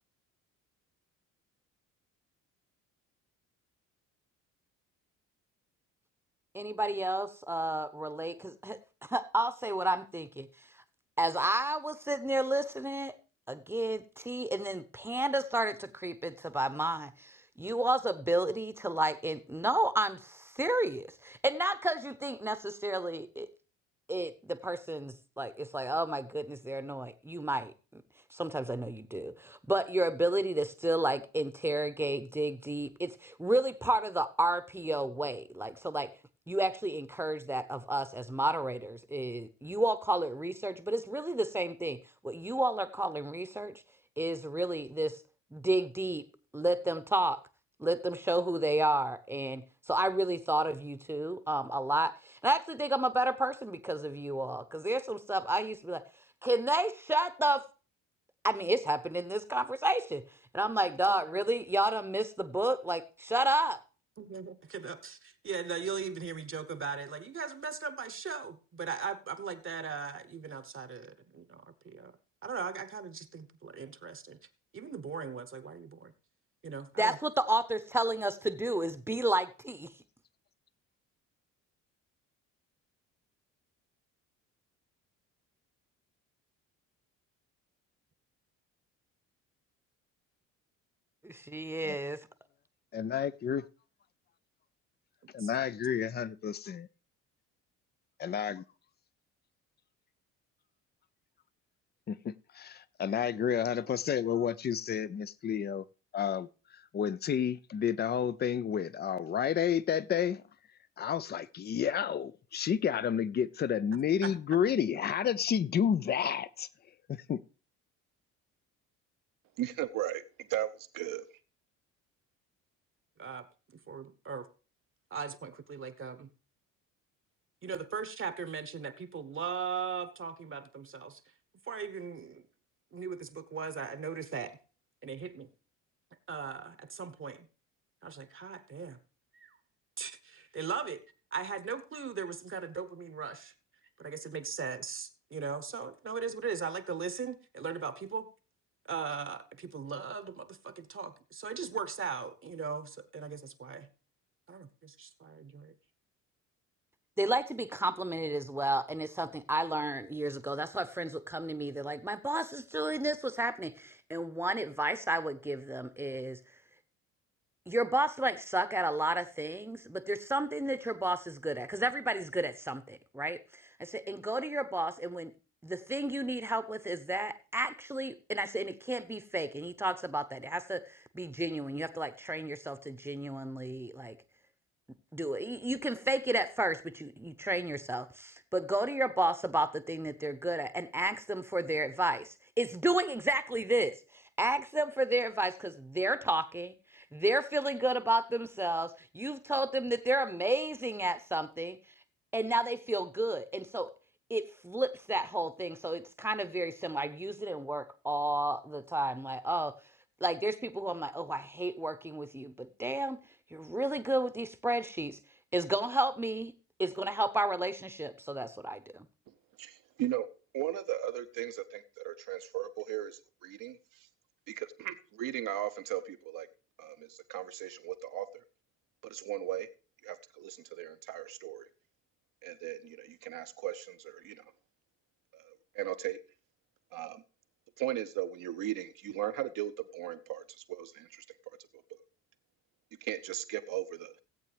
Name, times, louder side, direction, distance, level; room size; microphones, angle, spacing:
voice 1, 6.5-8.8 9.1-10.5 11.2-13.1 13.5-23.5 24.1-27.7 28.3-36.1 36.5-43.7 44.2-45.2 45.5-46.2 46.5-47.4 47.8-56.0 56.4-57.6 58.4-60.2 60.5-63.8 77.0-79.9 91.2-92.2 157.2-166.4 167.7-173.4 173.8-175.3 175.6-180.8 181.1-184.2 185.1-193.9 194.4-201.8 202.3-203.9 204.3-209.7 210.2-213.2 213.5-215.2 215.5-216.5 216.8-219.0, right 1 dB, 5° right, 1.0 m, -31 dB
voice 2, 64.2-72.1 72.4-74.4 74.7-76.1 76.6-77.2 95.4-95.5 114.2-114.3 123.2-123.5 123.9-124.5 125.1-126.3 127.6-131.2 131.7-132.4 132.9-134.6 135.0-135.5 136.3-137.5 138.0-139.0 139.3-139.5 140.0-141.0 141.3-143.5 144.0-148.3 148.8-153.9 154.5-155.7, right 6 dB, 30° right, 1.1 m, -39 dB
voice 3, 92.9-93.6 95.3-96.9 98.2-98.6 102.1-105.8 106.1-110.4 111.0-116.7 117.1-117.4, left 8 dB, 25° left, 0.5 m, -31 dB
voice 4, 119.6-121.2 219.6-220.3 220.5-223.8 224.5-226.5 226.8-228.4 229.0-229.7 230.0-231.7 232.4-234.4 235.3-236.2 236.9-237.2 237.8-241.2 241.9-242.0 243.0-244.1, right 13 dB, 55° right, 1.0 m, -37 dB
17.0 x 8.3 x 3.4 m
hypercardioid pair, 55°, 39 cm